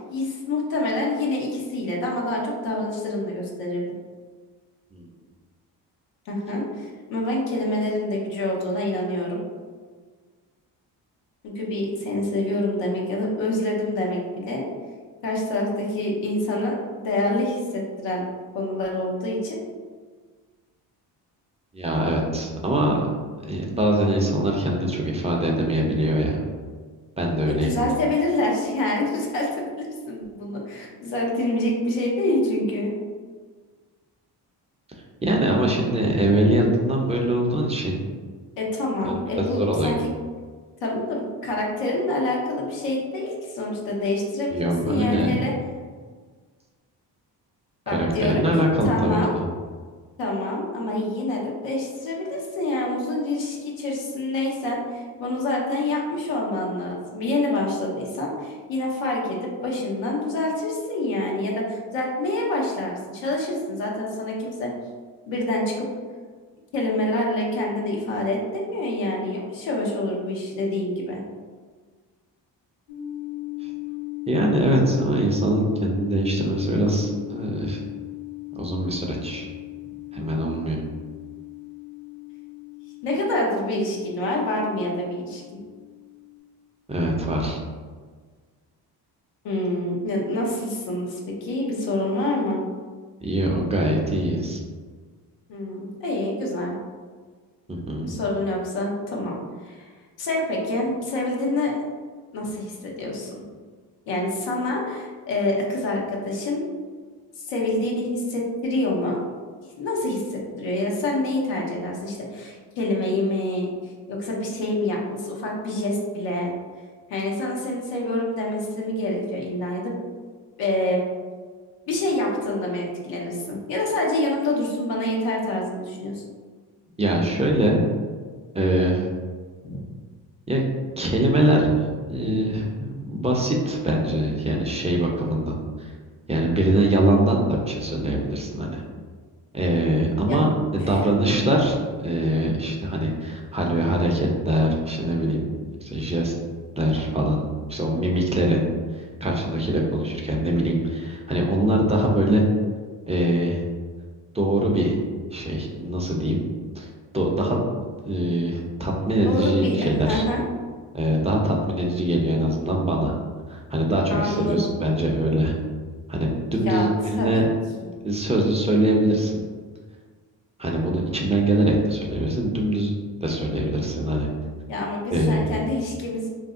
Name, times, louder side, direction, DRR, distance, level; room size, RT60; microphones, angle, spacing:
voice 1, 0.0-3.8 6.3-9.4 11.4-14.7 15.2-18.2 18.5-19.6 27.4-32.9 38.6-40.1 40.8-45.5 47.9-48.5 48.8-49.3 50.2-64.7 65.3-65.9 66.7-71.2 83.0-85.4 89.4-92.6 95.5-96.8 98.0-99.9 100.2-101.7 102.3-103.3 104.1-106.7 107.4-109.2 109.8-113.7 114.1-116.5 117.1-119.9 120.6-121.0 121.9-126.2 129.6-129.8 140.3-140.4 159.2-160.4 164.1-164.7 166.5-166.9 167.2-167.3 174.7-176.3, left 1 dB, 85° left, -2 dB, 0.8 m, -26 dB
voice 2, 21.7-23.1 23.4-26.4 27.2-27.7 35.2-38.0 39.0-39.9 44.5-45.4 47.9-49.4 73.6-73.7 74.3-77.8 78.6-79.5 80.1-80.8 86.9-87.6 93.2-94.6 97.7-98.1 127.0-127.8 128.5-129.1 130.5-130.6 131.0-135.9 136.3-138.8 139.5-145.5 145.8-146.3 146.8-147.4 147.7-152.4 153.1-153.6 154.3-155.0 155.3-156.4 156.7-157.7 158.1-160.2 160.9-163.1 163.5-165.5 166.1-167.5 168.0-169.4 170.6-172.9 173.2-174.3 175.1-175.4, right 1 dB, 15° right, -1 dB, 0.5 m, -23 dB
sound 1, 72.9-86.4, left 20 dB, 50° left, 0.7 m, -38 dB
2.6 x 2.0 x 3.6 m, 1.5 s
cardioid pair, 80°, 43 cm